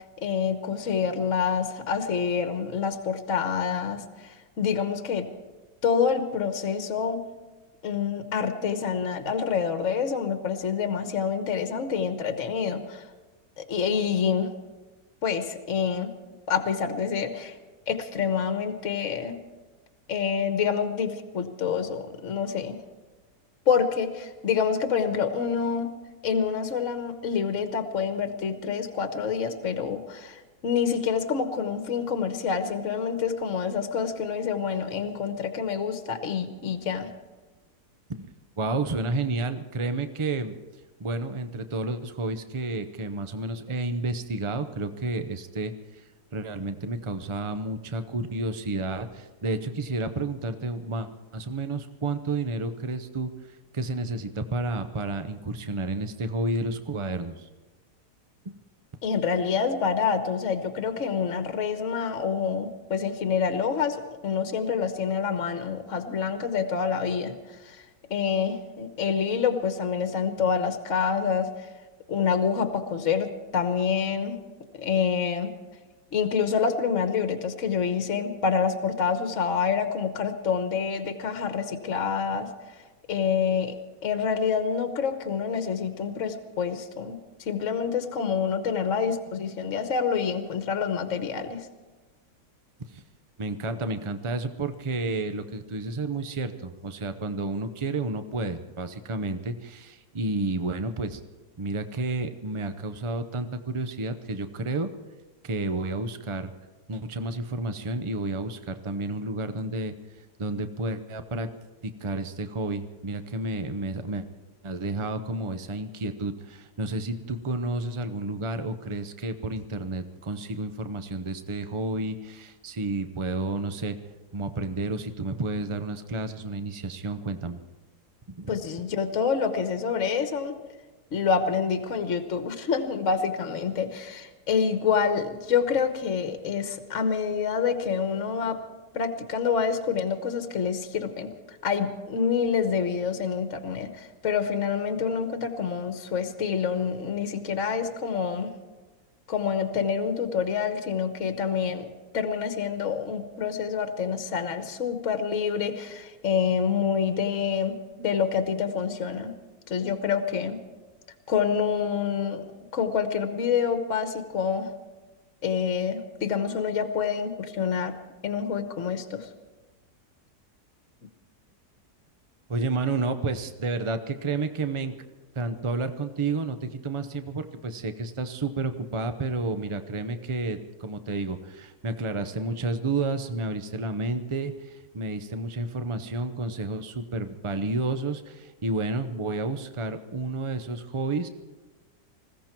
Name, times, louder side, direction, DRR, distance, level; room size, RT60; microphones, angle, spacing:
voice 1, 0.2-5.3 5.8-7.3 7.8-13.1 13.6-14.5 15.2-16.1 16.5-17.6 17.9-19.4 20.1-22.8 23.7-25.9 26.2-37.1 59.0-67.4 67.6-67.8 68.1-71.7 72.1-74.4 74.7-75.5 76.1-82.5 83.1-83.8 84.0-91.7 128.5-130.6 131.1-138.6 138.9-148.5 149.3-151.9 152.1-159.3 159.7-160.6 161.3-162.4 162.7-164.7 165.4-168.0 168.2-169.3, left 6 dB, 50° left, 8 dB, 1.4 m, -27 dB
voice 2, 38.6-40.5 41.0-57.5 58.4-58.5 92.9-93.0 93.4-101.2 101.6-104.9 105.4-106.5 106.9-109.9 110.4-111.5 111.8-114.3 114.6-124.0 124.3-127.6 128.3-128.6 172.5-174.9 175.3-191.3, right 2 dB, 55° right, 9 dB, 0.3 m, -31 dB
20.5 x 15.5 x 4.5 m, 1.3 s
omnidirectional pair, 1.8 m